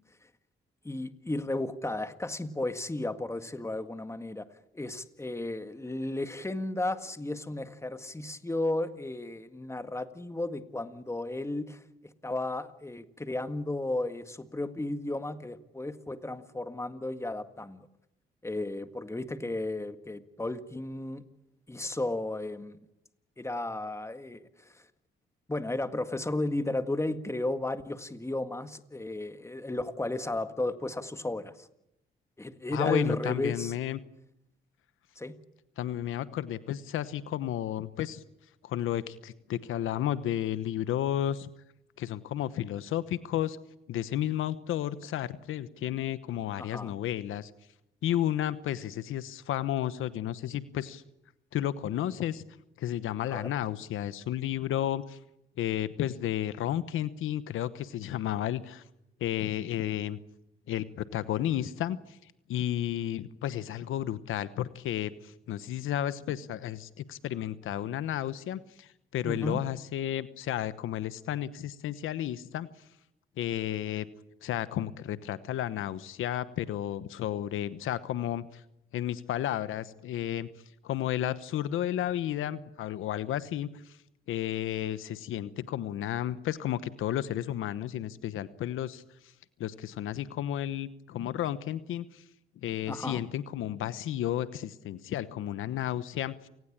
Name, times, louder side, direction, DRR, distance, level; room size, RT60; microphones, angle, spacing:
voice 1, 0.8-4.4 4.7-11.8 12.2-17.9 18.4-21.2 21.7-22.8 23.4-24.4 24.7-24.8 25.5-31.7 32.4-33.7 35.1-35.4 46.6-46.9 53.3-53.5 69.2-69.6 92.9-93.2, left 2 dB, 15° left, 10 dB, 1.8 m, -34 dB
voice 2, 32.7-34.0 35.8-38.2 38.6-41.5 42.0-43.6 43.9-47.5 48.0-51.0 51.5-52.4 52.8-55.2 55.6-58.8 59.2-60.2 60.7-62.0 62.5-72.7 73.4-74.1 74.4-78.6 78.9-80.5 80.8-83.7 84.3-89.0 89.6-92.2 92.6-96.5, left 11 dB, 90° left, 15 dB, 1.1 m, -32 dB
28.5 x 19.0 x 8.7 m, 0.85 s
cardioid pair, 85°, 20 cm